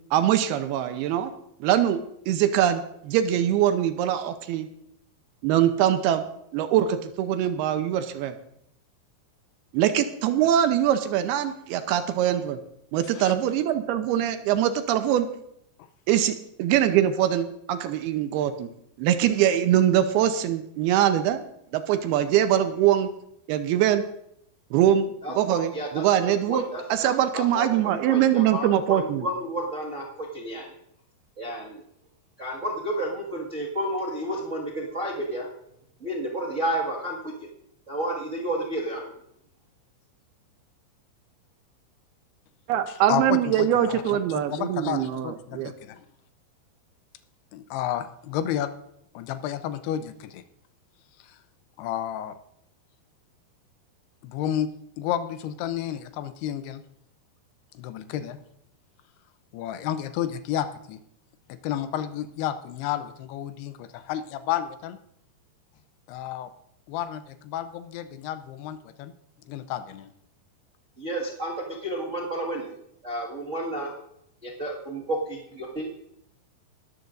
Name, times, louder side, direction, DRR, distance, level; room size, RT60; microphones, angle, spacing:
voice 1, 0.1-1.3 1.6-2.0 2.3-4.7 5.4-6.2 6.5-8.4 9.7-12.6 12.9-15.3 16.1-18.7 19.0-21.4 21.7-23.1 23.5-24.0 24.7-25.1 25.3-26.6 26.9-29.3 42.7-45.7, right 11 dB, 85° right, 9 dB, 2.6 m, -23 dB
voice 2, 25.2-30.7 31.4-31.8 32.4-35.5 36.0-37.5 37.9-39.1 71.0-72.7 73.0-73.9 74.4-75.9, right 1 dB, 45° right, -5 dB, 0.9 m, -31 dB
voice 3, 42.9-46.0 47.5-48.7 49.1-50.4 51.2-51.4 51.8-52.3 54.2-56.8 57.7-58.4 59.5-61.0 61.5-65.0 66.1-66.5 66.9-69.1 69.5-70.1, left 10 dB, 80° left, 11 dB, 2.7 m, -31 dB
20.0 x 13.5 x 2.6 m, 0.74 s
omnidirectional pair, 4.7 m